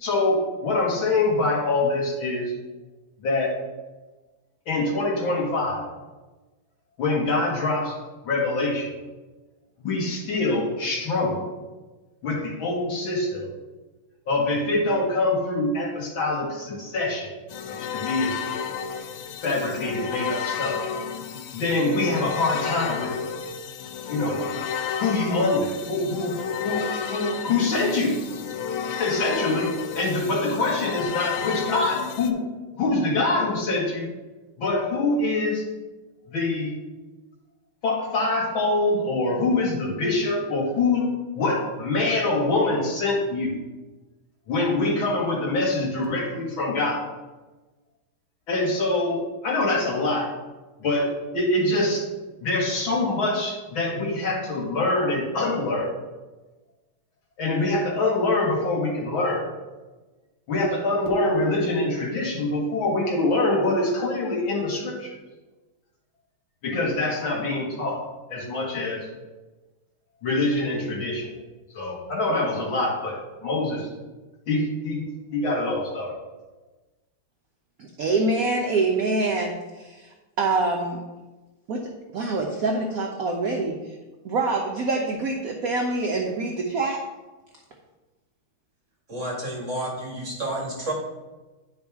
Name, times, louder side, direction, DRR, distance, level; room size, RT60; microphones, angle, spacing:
voice 1, 0.0-2.5 3.2-3.6 4.7-5.9 7.0-8.0 8.2-8.9 9.8-11.5 12.2-13.5 14.3-17.3 17.7-18.4 19.4-20.8 21.5-23.1 24.1-24.5 25.0-26.3 26.6-28.2 28.9-32.4 32.8-34.1 34.6-35.6 36.3-36.8 37.8-41.1 41.4-43.5 44.5-47.0 48.5-50.3 50.8-52.0 52.4-55.9 57.4-59.5 60.5-65.1 66.6-68.0 68.3-69.1 70.2-71.3 71.7-73.9 74.5-75.0 75.3-76.1, left 2 dB, 65° left, -2 dB, 2.3 m, -24 dB
sound 1, 17.5-32.3, left 7 dB, 80° left, 1.5 m, -32 dB
voice 2, 77.8-81.0 81.7-81.8 82.1-83.9 84.2-87.0, right 3 dB, 70° right, 1 dB, 0.8 m, -25 dB
voice 3, 89.1-90.9, right 1 dB, 35° right, -3 dB, 1.7 m, -30 dB
9.8 x 5.3 x 3.5 m, 1.2 s
omnidirectional pair, 2.4 m